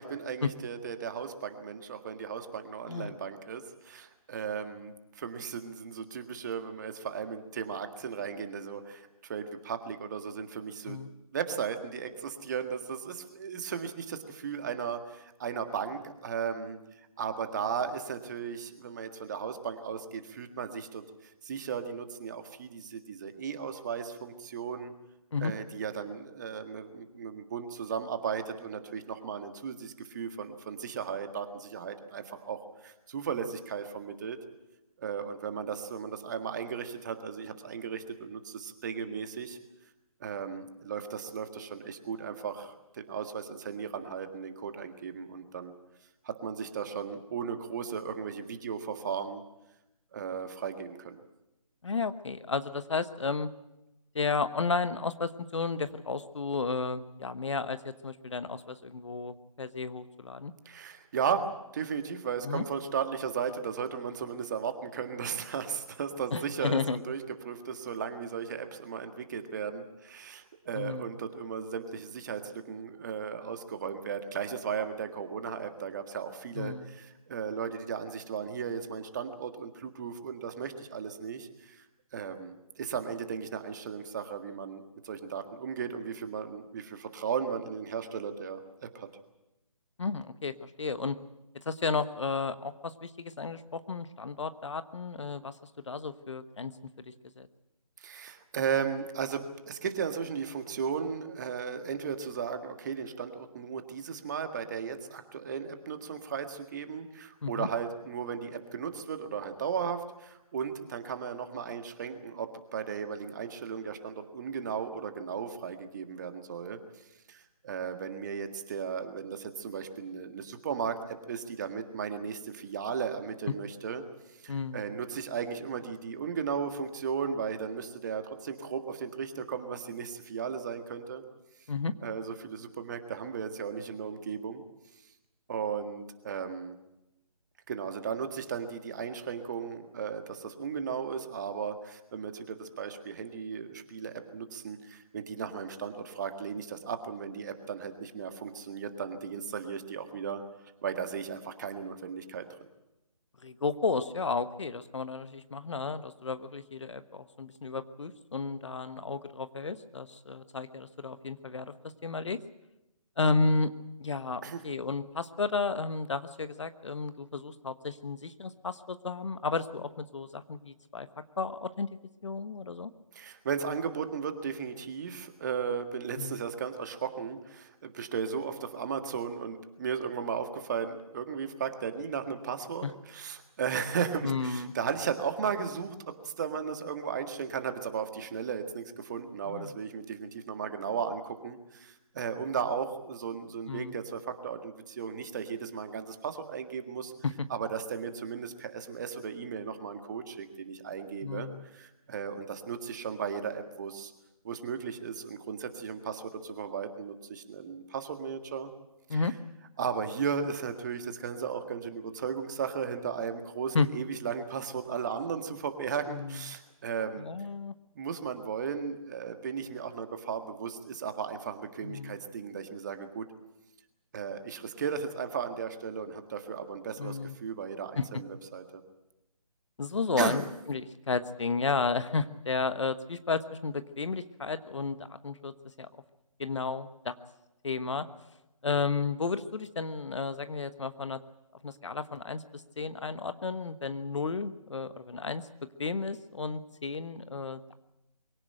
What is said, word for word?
Ich bin eigentlich der der der Hausbankmensch, auch wenn die Hausbank 'ne Ah. Onlinebank ist. Ähm, für mich sind sind so typische wenn wir jetzt vor allem in Thema Aktien reingehen, also Trade Republic oder so, sind für mich so Mhm. Webseiten, die existieren. Das das ist ist für mich nicht das Gefühl einer einer Bank, ähm, aber da ist natürlich wenn man jetzt von der Hausbank ausgeht, fühlt man sich dort sicher. Die nutzen ja auch viel diese diese E-Ausweis-Funktion, äh, Mhm. die ja dann, äh, mit mit'm Bund zusammenarbeitet und natürlich noch mal 'nen zusätzliches Gefühl von von Sicherheit, Datensicherheit und einfach auch Zuverlässigkeit vermittelt. Äh, und wenn man das wenn man das einmal eingerichtet hat also, ich habe es eingerichtet und nutze es regelmäßig, ähm, läuft das läuft das schon echt gut. Einfach den Ausweis ans Handy ranhalten, den Code eingeben und dann hat man sich da schon ohne große irgendwelche Videoverfahren, äh, freigeben können. Ah ja, okay. Also, das heißt, ähm, der Online-Ausweisfunktion, der vertraust du, äh, ja, mehr als jetzt zum Beispiel deinen Ausweis irgendwo per se hochzuladen? Ja, definitiv, weil es kommt Mhm. von staatlicher Seite. Da sollte man zumindest erwarten können, dass das dass das sicher ist und durchgeprüft ist, solange wie solche Apps immer entwickelt werden, äh, Mhm. und dort immer sämtliche Sicherheitslücken, äh, ausgeräumt werden. Gleiches war ja mit der Corona-App, da gab's ja auch viele, Mhm. äh, Leute, die der Ansicht waren: „Hier, jetzt mein Standort und Bluetooth und das möchte ich alles nicht.“ Ähm, ist am Ende, denke ich, 'ne Einstellungssache, wie man mit solchen Daten umgeht und wie viel man wie viel Vertrauen man in den Hersteller der App hat. Mhm, okay, verstehe. Und jetzt hast du ja noch, äh, auch was Wichtiges angesprochen, Standortdaten. Äh, was hast du da so für Grenzen für dich gesetzt? Ähm, also, es gibt ja inzwischen die Funktion, äh, entweder zu sagen: „Okay, den Standort nur dieses Mal bei der jetzt aktuellen App-Nutzung freizugeben“ oder Mhm. halt nur, wenn die App genutzt wird oder halt dauerhaft. Und dann kann man ja noch mal einschränken, ob bei der jeweiligen Einstellung der Standort ungenau oder genau freigegeben werden soll. Äh, wenn mir jetzt der wenn das jetzt zum Beispiel 'ne 'ne Supermarkt-App ist, die damit meine nächste Filiale ermitteln möchte, Mhm. äh, nutze ich eigentlich immer die die ungenaue Funktion, weil dann müsste der ja trotzdem grob auf den Trichter kommen, was die nächste Filiale sein könnte. Mhm. Äh, so viele Supermärkte haben wir jetzt ja auch nicht in der Umgebung. Und, ähm, genau, also da nutze ich dann die die Einschränkung, äh, dass das ungenau ist, aber wenn wir jetzt wieder das Beispiel Handyspiele-App nutzen, wenn die nach meinem Standort fragt, lehne ich das ab und wenn die App dann halt nicht mehr funktioniert, dann deinstalliere ich die auch wieder, weil da sehe ich einfach keine Notwendigkeit drin. Rigoros, ja, okay, das kann man dann natürlich machen, ne, dass du da wirklich jede App auch so 'n bisschen überprüfst und da 'n Auge drauf hältst. Das, äh, zeigt ja, dass du da auf jeden Fall Wert auf das Thema legst. Ähm, ja, okay, und Passwörter, ähm, da hast du ja gesagt, ähm, du versuchst hauptsächlich 'n sicheres Passwort zu haben. Arbeitest du auch mit so Sachen wie Zwei-Faktor-Authentifizierung oder so? Wenn's angeboten wird, definitiv. Äh, bin letztens Mhm. erst ganz erschrocken. Äh, bestelle so oft auf Amazon und mir ist irgendwann mal aufgefallen, irgendwie fragt der nie nach 'nem Passwort. Ähm, Mhm. da hatte ich halt auch mal gesucht, ob's da man das irgendwo einstellen kann, habe jetzt aber auf die Schnelle jetzt nix gefunden, aber das Ah. will ich mir definitiv noch mal genauer angucken, äh, um da auch so 'n so 'n Weg Mhm. der Zwei-Faktor-Authentifizierung nicht, dass ich jedes Mal 'n ganzes Passwort eingeben muss, aber dass der mir zumindest per SMS oder E-Mail noch mal 'n Code schickt, den ich eingebe. Mhm. Äh, und das nutze ich schon bei jeder App, wo's wo's möglich ist und grundsätzlich, um Passwörter zu verwalten, nutze ich 'nen Passwortmanager. Mhm. Aber hier ist natürlich das Ganze auch ganz schön Überzeugungssache, hinter einem großen, ewig langen Passwort alle anderen zu verbergen. Mhm. Ähm, Ja. muss man wollen, äh, bin ich mir auch 'ner Gefahr bewusst, ist aber einfach 'n Mhm. Bequemlichkeitsding, da ich mir sage: „Gut, äh, ich riskiere das jetzt einfach an der Stelle und habe dafür aber 'n besseres Mhm. Gefühl bei jeder einzelnen Webseite.“ So, so ein Bequemlichkeitsding, ja. Der, äh, Zwiespalt zwischen Bequemlichkeit und Datenschutz ist ja oft genau das Thema. Ähm, wo würdest du dich denn, äh, sagen wir jetzt mal von 'ner auf 'ner Skala von eins bis zehn einordnen, wenn null, äh oder wenn eins bequem ist und zehn, äh, da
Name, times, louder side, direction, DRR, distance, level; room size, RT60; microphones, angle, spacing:
voice 1, 0.0-11.0 11.3-16.8 17.2-21.1 21.4-24.9 25.4-34.4 35.0-39.6 40.2-45.7 46.3-49.4 50.1-51.2 60.7-61.5 61.7-81.8 82.1-89.1 98.0-116.8 117.3-124.0 124.4-131.2 132.0-134.6 135.5-136.8 137.7-150.4 150.8-152.4 164.4-164.6 173.1-197.1 197.5-204.1 204.4-208.7 209.1-209.2 209.8-217.3 218.0-223.3 224.1-228.6 230.2-230.4, right 7 dB, 30° right, 7 dB, 1.8 m, -35 dB
voice 2, 51.8-53.5 54.1-60.5 62.4-62.6 66.3-67.0 70.7-71.1 76.6-76.9 90.0-91.2 91.6-95.5 95.9-96.7 97.4-97.5 107.4-107.7 124.5-124.8 131.7-131.9 153.4-161.7 162.0-162.4 163.2-163.7 164.0-171.1 171.4-171.9 172.2-172.9 176.2-176.4 182.8-182.9 184.2-184.7 189.4-189.7 193.7-193.9 197.2-197.3 201.2-201.7 209.1-209.3 213.7-213.9 216.1-216.6 217.2-217.7 221.8-222.2 227.0-227.3 228.0-228.1 229.8-235.9 236.4-237.1 237.6-238.1 238.6-241.2 241.6-245.4 245.8-247.8, left 4 dB, 55° left, 12 dB, 1.2 m, -32 dB
23.0 x 17.0 x 9.0 m, 0.92 s
figure-of-eight pair, 150°, 19 cm